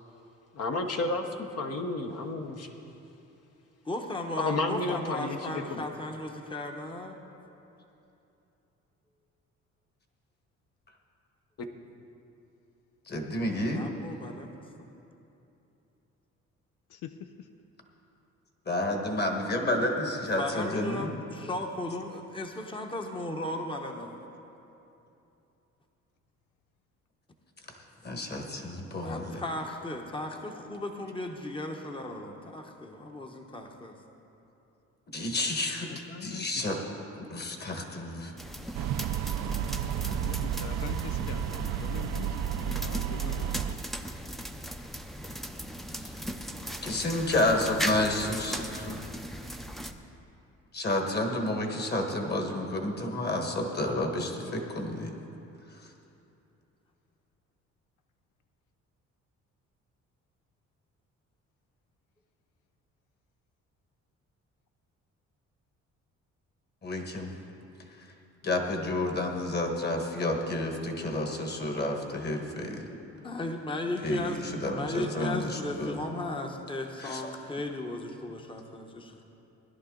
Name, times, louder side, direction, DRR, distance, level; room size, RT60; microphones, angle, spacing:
voice 1, 0.5-2.7 4.4-5.8, left 2 dB, 55° left, 3 dB, 1.1 m, -31 dB
voice 2, 3.8-7.2 13.7-14.5 20.4-24.1 29.0-33.9 73.2-74.5 74.7-79.2, left 2 dB, 15° left, 4 dB, 1.0 m, -36 dB
voice 3, 13.1-13.8 18.7-21.1 22.4-22.5 28.0-29.4 35.1-35.9 36.2-36.8 37.2-38.3 40.1-40.3 42.2-42.3 46.0-46.5 46.8-49.0 50.7-55.1 66.8-67.3 68.4-72.8 74.0-76.0 77.0-77.3, left 1 dB, 35° left, 3 dB, 1.6 m, -30 dB
voice 4, 16.9-17.5 35.9-36.7 40.2-43.6, left 9 dB, 85° left, 9 dB, 0.5 m, -43 dB
sound 1, 38.4-49.9, equal, ahead, 0.6 m, -38 dB
sound 2, 38.7-43.7, right 9 dB, 65° right, 0.5 m, -31 dB
16.5 x 11.0 x 3.9 m, 2.9 s
cardioid pair, 90°, 30 cm